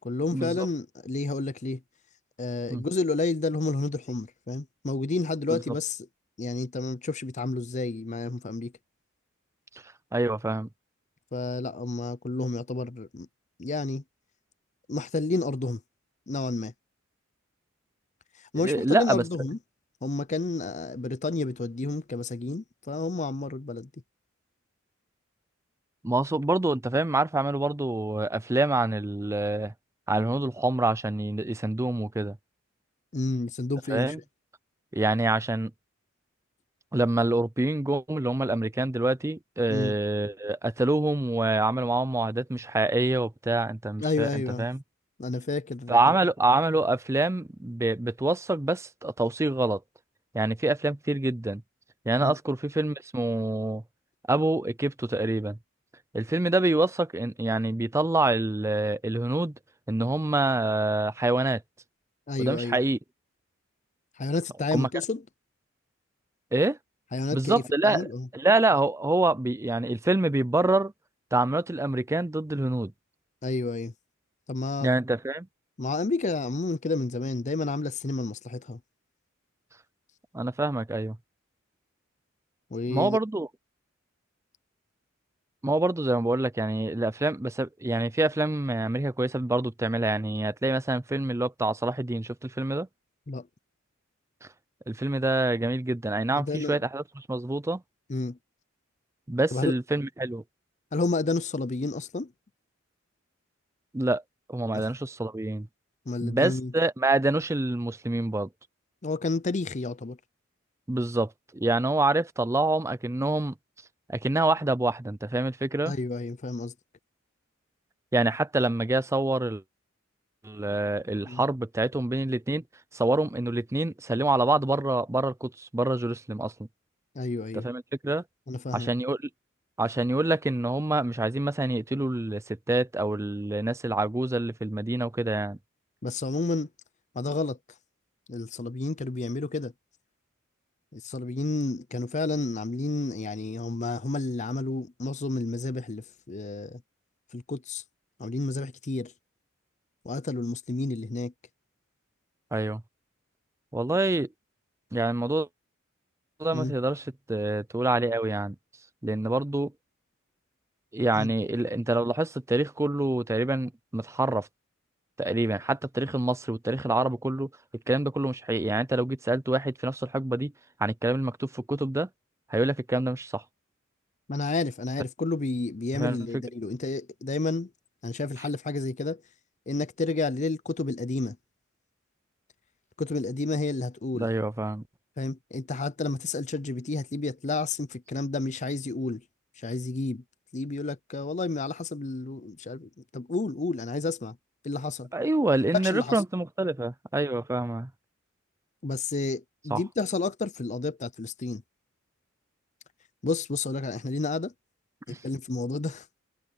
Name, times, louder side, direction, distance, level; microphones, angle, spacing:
voice 1, 0.0-1.8 2.4-6.1 6.4-8.7 11.3-13.3 13.6-14.0 14.9-15.8 16.3-16.7 18.4-19.6 20.0-23.9 33.1-34.2 39.7-40.0 44.0-44.7 45.2-46.1 52.2-52.4 62.3-62.8 64.2-65.2 67.1-68.3 73.4-73.9 74.5-74.9 75.8-78.8 82.7-83.2 93.3-93.5 96.3-96.9 98.1-98.4 99.5-99.7 100.9-102.3 104.7-104.9 106.1-106.7 109.0-110.2 115.8-116.7 121.2-121.4 127.1-127.7 128.5-128.9 136.0-136.7 137.1-137.6 138.3-139.7 140.9-146.8 147.3-147.8 148.2-149.1 150.0-151.3 156.5-156.7 161.1-161.3 174.3-177.7 178.0-179.2 179.7-181.4 183.0-184.3 185.2-189.2 189.6-190.2 190.5-194.4 194.6-195.1 195.7-196.2 198.8-201.6 203.2-204.5 205.1-206.1, left 3 dB, 35° left, 0.6 m, -30 dB
voice 2, 10.1-10.7 18.5-19.2 26.0-29.7 30.1-32.4 33.9-34.2 34.9-35.7 36.9-44.8 45.9-49.8 50.3-51.6 52.1-53.8 54.3-55.6 56.1-59.5 59.9-61.6 62.4-63.0 64.7-64.9 66.5-66.8 67.3-68.1 68.3-70.9 71.3-72.9 74.8-75.5 80.3-81.2 82.9-83.5 85.6-92.9 94.9-97.8 99.3-100.4 103.9-104.2 104.5-105.7 106.2-108.5 110.9-113.5 114.1-115.9 118.1-119.6 120.4-122.6 122.9-126.5 127.6-128.2 128.7-129.3 129.8-135.6 152.5-152.8 153.7-154.3 154.9-155.5 156.4-158.6 159.0-159.7 160.9-164.5 165.2-167.5 167.9-170.5 170.8-172.1 172.5-173.4 175.9-176.2 184.2-184.8 195.1-197.9 199.7-199.8 205.1-205.2, right 2 dB, 15° right, 0.5 m, -26 dB
head